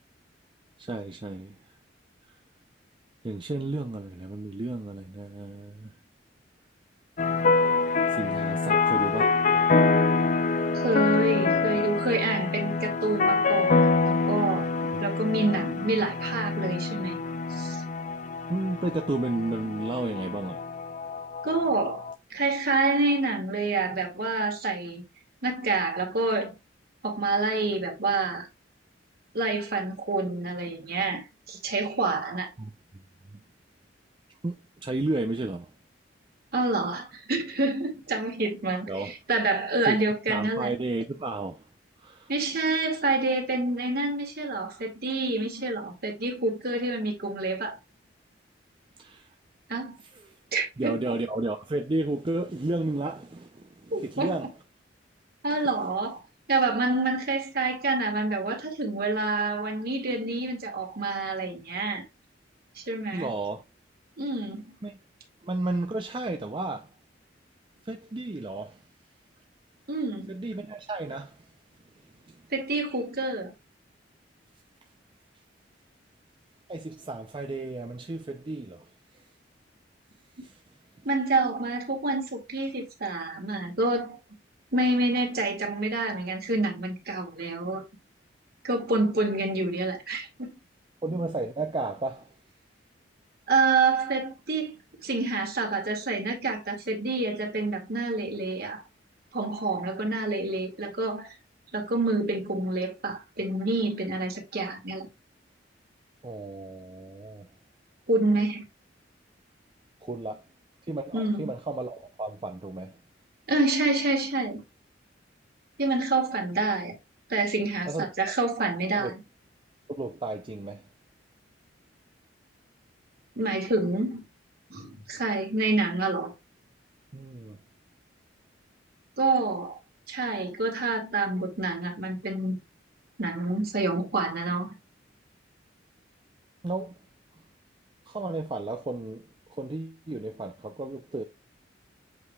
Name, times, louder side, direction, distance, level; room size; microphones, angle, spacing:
voice 1, 0.8-1.6 3.2-6.0 8.1-9.5 18.5-20.6 32.6-33.0 33.3-33.4 34.4-35.7 38.9-39.1 39.9-40.0 40.3-41.7 42.0-42.3 49.0-49.3 50.0-50.4 50.8-54.5 55.6-55.7 63.1-63.6 64.8-65.0 65.4-66.9 67.8-68.8 70.3-71.5 72.0-72.4 76.7-79.3 80.4-80.6 91.0-92.4 106.2-107.5 110.0-110.5 110.9-113.0 117.9-118.3 119.0-119.1 120.0-120.9 127.1-127.6 136.6-137.0 138.1-141.2, right 2 dB, 25° right, 0.5 m, -33 dB
sound 1, 7.2-22.1, left 4 dB, 40° left, 0.4 m, -26 dB
voice 2, 10.7-14.7 15.0-17.2 17.5-17.8 21.4-25.0 25.4-26.5 27.0-28.5 29.3-32.5 36.5-40.7 42.3-47.8 49.7-49.9 50.5-51.1 53.9-54.4 55.4-56.2 56.5-62.0 62.8-63.3 64.2-64.7 69.9-70.3 72.5-73.5 81.0-84.2 84.7-87.8 88.6-90.5 93.5-94.7 95.0-98.8 99.3-101.3 101.7-105.1 108.1-108.6 111.1-111.5 113.5-114.6 115.8-116.9 117.3-119.1 123.4-124.2 124.7-126.3 129.2-129.8 130.1-132.6 133.2-134.7, right 2 dB, 55° right, 2.2 m, -27 dB
8.2 x 4.9 x 2.3 m
head